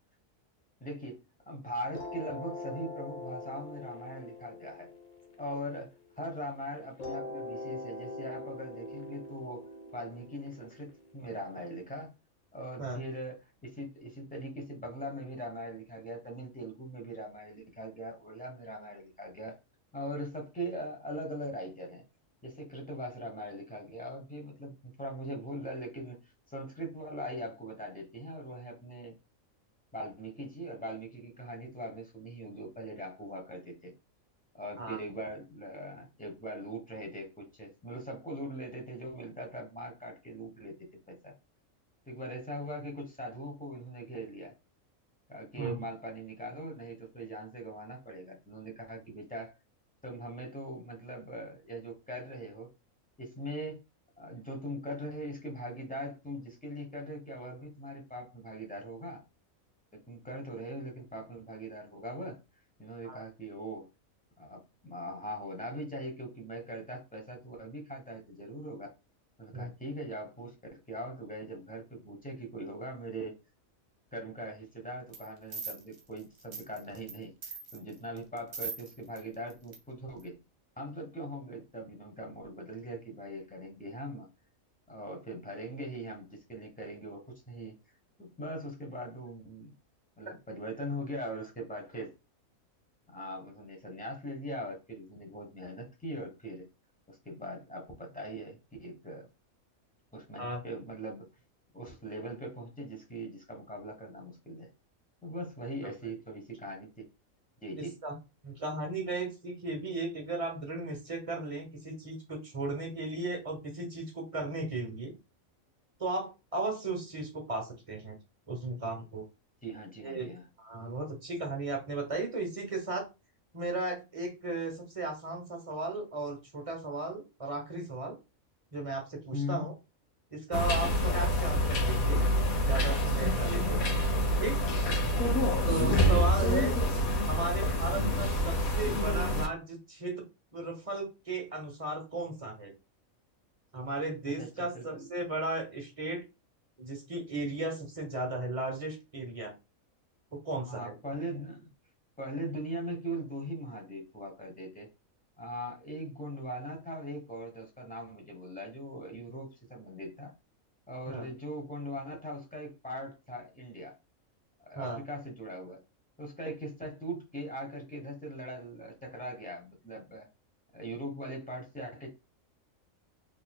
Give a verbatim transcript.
देखिए, भारत की लगभग सभी प्रमुख भाषाओं में रामायण लिखा गया है। और हर रामायण अपने आप में विशेष है। जैसे आप अगर देखेंगे तो वाल्मीकि ने संस्कृत में रामायण लिखा। और हाँ। फिर इसी इसी तरीके से बंगला में भी रामायण लिखा गया, तमिल तेलुगु में भी रामायण लिखा गया, उड़िया में रामायण लिखा गया। और सबके अलग अलग राइटर हैं। जैसे कृतवास रामायण लिखा गया, और भी मतलब थोड़ा मुझे भूल रहा है, लेकिन संस्कृत वाला ही आपको बता देते हैं। और वो है अपने वाल्मीकि जी। और वाल्मीकि की कहानी तो आपने सुनी ही होगी, वो पहले डाकू हुआ करते थे। और फिर हाँ। एक बार अ, एक बार लूट रहे थे कुछ, मतलब सबको लूट लेते थे, जो मिलता था मार काट के लूट लेते थे पैसा। तो एक बार ऐसा हुआ कि कुछ साधुओं को उन्होंने घेर लिया। कहा कि हम्म। माल पानी निकालो, नहीं तो फिर जान से गंवाना पड़ेगा। तो उन्होंने कहा कि बेटा, तुम हमें तो मतलब अ, यह जो कर रहे हो इसमें, अ, जो तुम कर रहे हो इसके भागीदार, तुम जिसके लिए कर रहे हो क्या वह भी तुम्हारे पाप में भागीदार होगा? तो तुम कर तो रहे हो लेकिन पाप में भागीदार होगा वह। इन्होंने कहा हाँ। कि ओ, आ, आ, हाँ होना भी चाहिए, क्योंकि मैं करता तो पैसा तो अभी खाता है तो जरूर होगा। उन्होंने कहा हम्म। ठीक है, जाओ पूछ करके आओ। तो गए, जब घर पे पूछे कि कोई होगा मेरे कर्म का हिस्सेदार, तो कहा नहीं, सबसे कोई, सबने कहा नहीं नहीं, तुम जितना भी पाप करते हो उसके भागीदार तुम खुद होगे, हम सब क्यों होंगे? तब इनका मूड बदल गया कि भाई ये करेंगे हम, और फिर भरेंगे ही हम, जिसके लिए करेंगे वो कुछ नहीं। तो बस उसके बाद वो मतलब परिवर्तन हो गया। और उसके बाद फिर हाँ, उन्होंने संन्यास ले लिया। और फिर उन्होंने बहुत मेहनत की। और फिर उसके बाद आपको पता ही है कि एक उस मंजिल हाँ। पे, मतलब उस लेवल पे पहुंचे जिसकी जिसका मुकाबला करना मुश्किल है। तो बस वही ऐसी थोड़ी सी कहानी थी। जी जी। इस कहा- कहानी का एक सीख ये भी है कि अगर आप दृढ़ निश्चय कर लें किसी चीज को छोड़ने के लिए और किसी चीज को करने के लिए, तो आप अवश्य उस चीज को पा सकते हैं, उस मुकाम को। जी हाँ, जी हाँ, जी ये हाँ। हाँ, बहुत अच्छी कहानी आपने बताई। तो इसी के साथ मेरा एक अ, सबसे आसान सा सवाल और छोटा सवाल और आखिरी सवाल जो मैं आपसे पूछता हम्म। हूँ, इसका आप फटाक से आंसर दीजिए, ज्यादा समय न लेते हुए। ठीक। तो सवाल है, हमारे भारत का सबसे बड़ा राज्य क्षेत्रफल के अनुसार कौन सा है? हमारे अच्छा, देश का क्षेत्रफल। सबसे बड़ा स्टेट जिसकी एरिया सबसे ज्यादा है, लार्जेस्ट एरिया, वो कौन सा हाँ, है? पहले पहले दुनिया में केवल दो ही महाद्वीप हुआ करते थे। आ, एक गोंडवाना था और एक और था, उसका नाम मुझे भूल रहा है, जो यूरोप से संबंधित था। और हाँ। जो गोंडवाना था उसका एक पार्ट था इंडिया, हाँ। अफ्रीका से जुड़ा हुआ। तो उसका एक हिस्सा टूट के आकर के इधर से लड़ा टकरा गया, मतलब अ, यूरोप वाले पार्ट से आके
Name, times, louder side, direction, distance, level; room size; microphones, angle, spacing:
voice 1, 0.8-1.2 1.5-4.9 5.4-12.1 12.5-19.6 19.9-22.0 22.4-26.2 26.5-29.1 29.9-33.9 34.5-40.8 41.1-41.3 42.1-44.5 45.3-49.5 50.0-52.7 53.2-53.8 54.2-59.2 59.9-62.4 62.8-63.9 64.4-68.9 69.4-73.4 74.1-80.4 80.8-84.3 84.9-87.8 88.2-89.7 90.2-92.1 93.1-96.7 97.1-99.3 100.1-101.3 101.7-104.7 105.2-107.1 107.6-108.0 119.6-120.5 129.3-129.7 135.1-136.3 144.3-145.1 150.5-151.7 152.2-154.9 155.4-160.3 160.9-163.9 164.6-165.8 166.2-170.3 170.7-172.1, equal, 5° left, 0.9 m, -41 dB
sound 1, 1.9-6.3 7.0-11.9, left 2 dB, 45° left, 0.7 m, -43 dB
sound 2, 75.1-75.3 75.5-77.2 77.4-79.2 79.5-79.8 80.2-80.3, right 5 dB, 55° right, 1.0 m, -40 dB
voice 2, 107.8-108.2 108.4-115.1 116.0-118.2 118.5-119.3 120.0-120.3 120.6-123.1 123.5-128.2 128.7-129.7 130.3-132.2 132.6-134.0 134.4-134.6 135.7-136.7 137.3-140.3 140.5-142.7 143.7-146.2 146.8-149.5 150.4-150.9 161.1-161.3 164.7-165.0, right 2 dB, 30° right, 0.9 m, -35 dB
sound 3, 130.5-139.5, equal, 80° left, 1.4 m, -27 dB
4.1 x 3.3 x 2.3 m
omnidirectional pair, 1.5 m